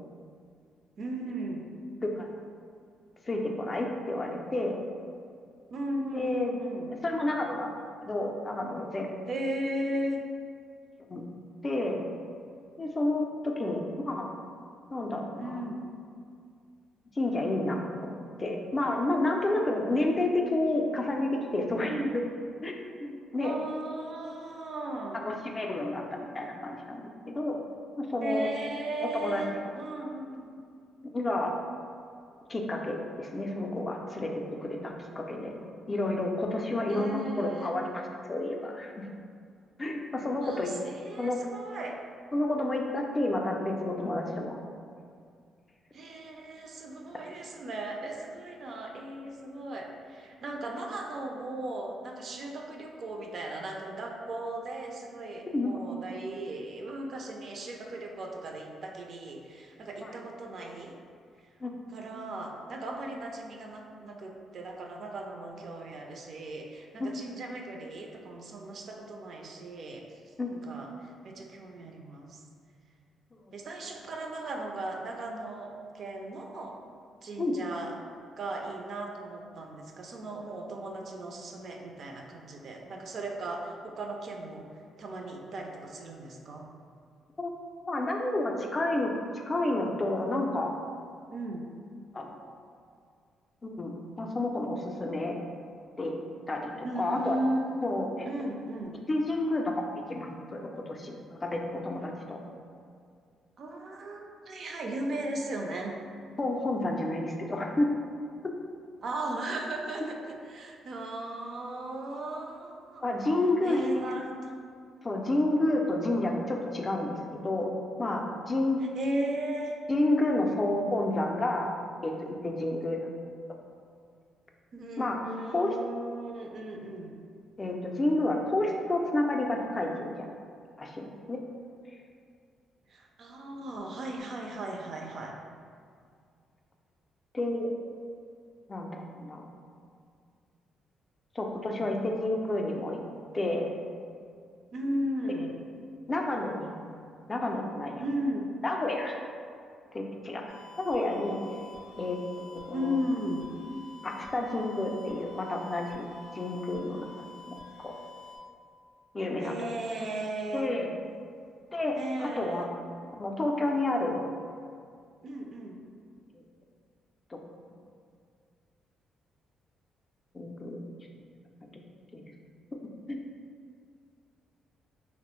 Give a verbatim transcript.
うーん、とか、ついてこないって言われて、うん、えー、それもなかったんだけど、なかったの全部。えー、で、で、その時に、まあ、なんだろうな、神社いいなと思って、まあ、まあ、なんとなく年齢的に重ねてきて、そういうね、楽しめるようになったみたいな感じなんですけど、そのお友達がきっかけですね、その子が連れてってくれたきっかけで、いろいろ今年はいろんなところが変わりました、そういえば。まあその子とそのその子とも行ったし、また別の友達とも。えー、すごいですね。え、すごいな。えー、すごい。なんか長野も、なんか修学旅行みたいな、なんか学校ですごい、もうだいぶ昔に修学旅行とかで行ったきり、なんか行ったことないから、なんかあんまり馴染みがな、なくって、だから長野も興味あるし、なんか神社巡りとかもそんなしたことないし、なんかめっちゃ興味あります。で、最初から長野が、長野県の神社がいいなと思ったんですか？そのもうお友達のおすすめみたいな感じで。なんかそれか他の県もたまに行ったりとかするんですか？まあ、長野が近いの、近いのと、なんか、うん。あ、うん、まあ、その子のおすすめで行ったりとうーか、あとは、そう、えっと、ん、うん。伊勢神宮とかも行きました、そういえば今年。また別の友達と。ああ、はいはい、有名ですよね。本、本山じゃないですけど。ああ。ああ、神宮っー、えー、なて、るほど。そう、神宮と神社ってちょっと違うんですけど、まあ、神、ええ神宮の総本山が、えっと、伊勢神宮なんですけど、ー、うまあ、皇室、ーん、うんうん。えっと、神宮は皇室とつながりが深い神社らしいんですね。ああ、はいはいはいはいはい。で、なんだろうな。そう、今年は伊勢神宮にも行って、うーで、ん、長野に、長野じゃないや、うん、名古屋、全然違う。名古屋に、えっうと、ん。熱田神宮っていう、また同じ神宮の中でも、こう、有名なところがあっえて、で、えあとは、ええこの東京にある、うんうん。えっと、神宮、ちょっと、あどこですか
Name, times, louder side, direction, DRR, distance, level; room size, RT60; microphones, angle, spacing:
voice 1, 1.0-1.7 5.7-6.9 9.3-10.3 13.6-14.0 15.4-15.8 21.8-22.2 23.4-25.3 28.2-29.5 29.8-30.5 36.9-37.7 40.4-42.0 45.9-61.0 61.9-70.0 70.5-72.4 73.5-76.8 77.2-77.9 78.4-84.7 85.0-86.7 91.3-91.7 96.8-97.8 98.2-98.9 103.6-106.0 109.0-113.0 113.6-114.6 118.8-119.8 122.8-123.0 124.7-127.2 132.9-135.4 141.7-141.9 144.7-145.5 148.0-148.4 152.7-153.5 159.4-160.7 162.0-162.7 164.0-164.2 165.2-165.8, right 1 dB, 55° right, 1 dB, 0.3 m, -36 dB
voice 2, 3.3-4.8 6.1-6.5 7.0-7.7 8.0-9.1 11.1-11.3 11.6-12.1 12.8-14.3 14.9-15.6 17.2-22.2 22.6-23.5 25.1-27.6 28.0-28.5 29.2-29.4 31.1-31.5 32.5-35.5 35.9-39.1 39.8-40.7 41.2-41.4 42.3-44.6 47.1-47.2 55.5-55.8 60.0-60.1 61.6-61.8 67.0-67.1 70.4-70.6 77.4-77.5 87.4-87.5 87.9-89.1 89.4-90.7 92.1-92.4 93.6-95.4 96.0-96.1 96.5-97.4 97.8-98.3 99.1-102.4 106.4-107.9 108.4-108.5 113.0-114.1 115.0-117.7 118.0-118.8 119.9-121.7 122.0-123.1 125.0-125.2 125.5-125.7 127.6-130.3 130.8-131.4 137.3-137.7 138.7-139.5 141.4-143.0 143.3-143.8 146.1-146.8 147.3-148.0 148.6-149.2 149.9-150.4 150.8-151.4 152.0-153.0 154.0-156.1 156.3-157.9 159.1-159.5 160.5-160.9 161.7-162.7 163.2-164.2 167.3-167.4 170.3-170.8 172.1-172.3 173.1-173.2, left 2 dB, 25° left, 1 dB, 0.3 m, -30 dB
sound 1, 150.5-158.4, left 3 dB, 90° left, 0.6 m, -49 dB
2.9 x 2.0 x 3.0 m, 2.2 s
cardioid pair, 90°, 0 cm